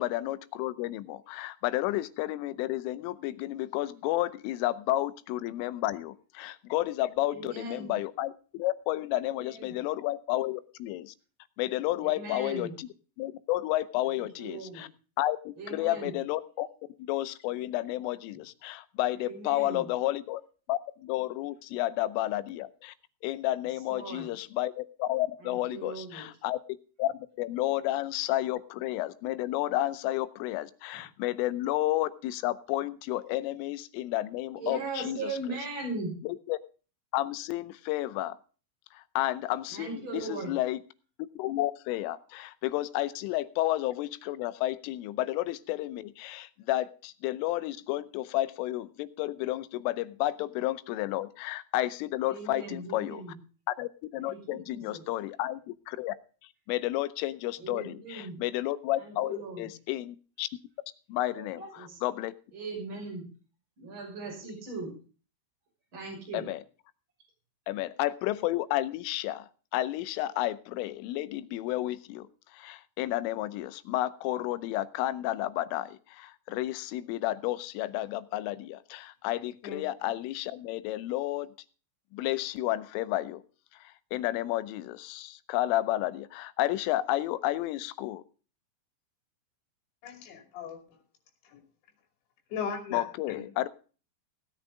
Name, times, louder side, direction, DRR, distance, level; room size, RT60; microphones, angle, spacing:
voice 1, 0.0-11.2 11.6-12.9 13.2-14.9 15.2-16.7 17.0-20.4 20.7-23.0 23.2-26.6 27.0-35.6 36.2-36.6 37.1-38.4 38.9-40.8 41.4-53.2 53.7-56.2 56.7-60.5 61.1-62.3 66.3-66.6 67.7-81.5 82.1-83.4 83.7-88.2 92.9-93.7, left 15 dB, 90° left, 14 dB, 3.4 m, -31 dB
voice 2, 7.3-7.9 9.3-9.7 12.0-12.7 14.1-14.8 15.6-16.1 19.2-19.8 23.9-24.3 25.4-26.2 34.6-36.1 39.7-40.5 52.2-53.3 54.2-55.0 57.6-58.4 59.0-59.7 61.3-62.0 62.5-63.2 63.8-64.9 65.9-66.5, right 3 dB, 25° right, -1 dB, 6.2 m, -39 dB
voice 3, 90.0-91.0 91.4-91.6 92.5-93.4, left 6 dB, 65° left, 4 dB, 4.7 m, -38 dB
17.5 x 9.8 x 3.8 m, 0.37 s
omnidirectional pair, 5.6 m